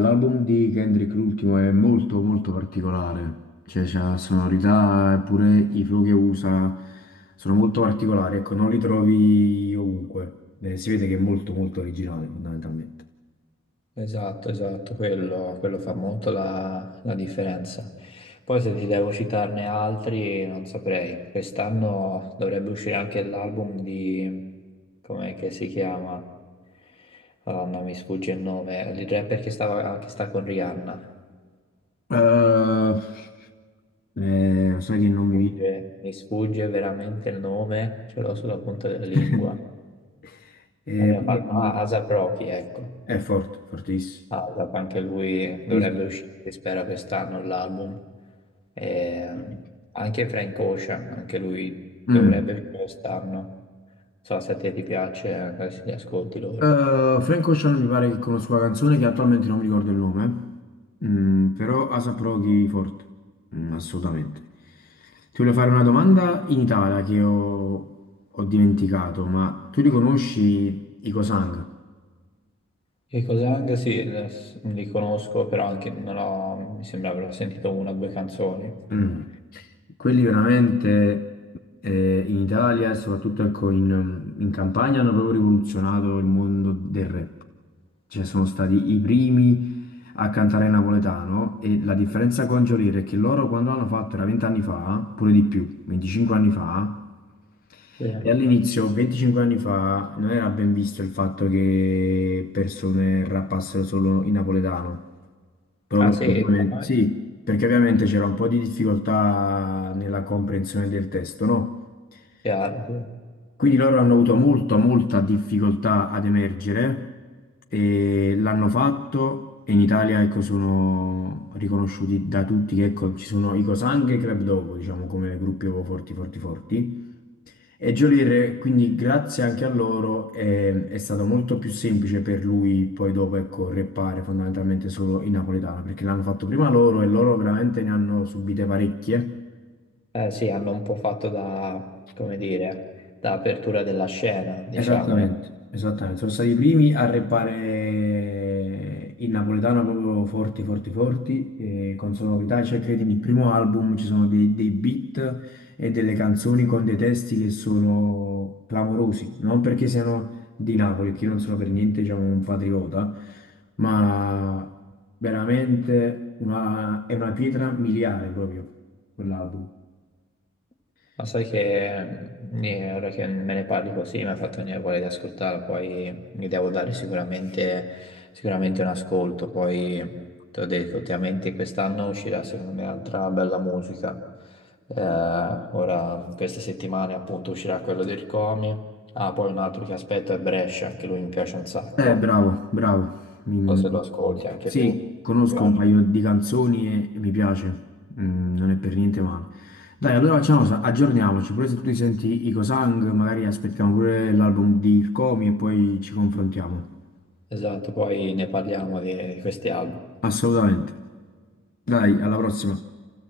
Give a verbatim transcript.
L'album di Kendrick, l'ultimo, è molto molto particolare, cioè c'ha sonorità e pure i flow che usa sono molto particolari, ecco, non li trovi ovunque. Eh, si vede che è molto molto originale fondamentalmente. Esatto, esatto, quello, quello fa molto la, la differenza. Poi se ti devo citarne altri, non saprei. Quest'anno dovrebbe uscire anche l'album di... com'è che si chiama? Oh, no, mi sfugge il nome. Il rapper che, stava, che sta con Rihanna. Eh, eh, sai che non mi... Sfugge- Mi sfugge veramente il nome, ce l'ho sulla punta della lingua. Eh, Aveva fatto ah, ASAP Rocky, ecco. È forte, fortissimo. ASAP, anche lui Sì, dovrebbe sì. uscire, si spera quest'anno l'album. E anche Frank Ocean, anche lui dovrebbe Mm. uscire quest'anno. Non so se a te ti piace, eh, se li ascolti loro. Eh, Frank Ocean mi pare che conosco una canzone che attualmente non mi ricordo il nome, Mm, però A$ap Rocky forte. Mm, assolutamente. Ti voglio fare una domanda in Italia che ho, ho dimenticato, ma tu li conosci i Cosang? I Cosang sì, eh, li conosco, però anche non ho, mi sembra aver sentito una o due canzoni. Mm. Quelli veramente eh, in Italia e soprattutto ecco, in, in Campania hanno proprio rivoluzionato il mondo del rap. Cioè sono stati i primi a cantare in napoletano e la differenza con Geolier è che loro quando l'hanno fatto era venti anni fa, pure di più, venticinque anni fa, Sì. e all'inizio, venticinque anni fa, non era ben visto il fatto che persone rappassero solo in napoletano. Ah Proprio perché sì, ovviamente, sì, perché ovviamente c'era un po' di difficoltà nella comprensione del testo, no? chiaro, sì. Quindi loro hanno avuto molta, molta difficoltà ad emergere e l'hanno fatto e in Italia ecco, sono riconosciuti da tutti che ecco, ci sono i Cosang e i Club Dogo, diciamo come gruppi proprio forti, forti, forti. E Geolier, quindi grazie anche a loro, è, è stato molto più semplice per lui poi dopo ecco, rappare fondamentalmente solo in napoletano, perché l'hanno fatto prima loro e loro veramente ne hanno subite parecchie. Eh sì, hanno un po' fatto da, come dire, da apertura della scena, diciamo. Esattamente, esattamente. Sono stati i primi a rappare in napoletano proprio forti, forti, forti, e con sonorità, cioè credimi, il primo album ci sono dei, dei beat e delle canzoni con dei testi che sono clamorosi, non perché siano di Napoli, che io non sono per niente, diciamo, un patriota, ma veramente una- è una pietra miliare proprio quell'album. Ma sai che eh, ora che me ne parli così mi ha fatto venire voglia di ascoltarla, poi mi devo dare sicuramente, sicuramente un ascolto, poi ti ho detto, ultimamente quest'anno uscirà secondo me altra bella musica. Eh, ora queste settimane appunto uscirà quello del Comi, ah poi un altro che aspetto è Brescia, che lui mi piace un Eh, sacco, bravo, bravo. non so se lo Mi- ascolti anche tu, Sì, ti conosco un piace? paio di canzoni e mi piace. Mm, non è per niente male. Dai, allora facciamo una cosa, aggiorniamoci, pure se tu ti senti i Cosang, magari aspettiamo pure l'album di Ircomi e poi ci confrontiamo. Esatto, poi ne parliamo di di questi album. Assolutamente. Dai, alla prossima.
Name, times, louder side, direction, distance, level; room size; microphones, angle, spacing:
voice 1, 0.0-3.4 3.7-10.3 10.6-12.9 32.1-33.3 34.2-35.5 39.1-39.6 40.2-40.6 40.9-41.7 43.1-44.2 45.7-45.9 52.1-52.5 56.6-60.5 61.0-63.0 63.5-64.4 65.0-67.9 68.3-71.7 78.9-79.3 79.5-79.7 80.0-81.3 81.8-87.3 88.1-89.8 90.1-97.0 97.7-105.0 105.9-107.2 107.5-111.8 112.1-112.2 113.6-117.1 117.7-127.0 127.8-139.4 144.8-145.4 145.7-160.3 160.6-163.5 163.8-164.7 165.2-168.7 169.2-169.7 192.0-193.2 193.5-194.0 194.3-194.4 194.7-197.8 198.1-206.9 210.2-210.9 211.9-212.8, left 3 dB, 45° left, 0.7 m, -22 dB
voice 2, 14.0-24.4 25.1-26.2 27.5-31.1 35.3-39.6 41.0-42.9 44.3-48.0 48.8-49.6 49.9-51.8 52.1-53.5 54.3-56.6 73.1-78.8 98.0-98.3 106.0-106.4 106.7-106.9 112.4-113.1 140.1-141.9 142.2-142.8 143.2-145.3 171.2-180.2 180.5-184.2 184.9-188.8 189.1-192.2 193.7-195.0 195.5-195.7 207.5-210.0, left 2 dB, 25° left, 1.8 m, -27 dB
27.5 x 16.5 x 8.0 m
head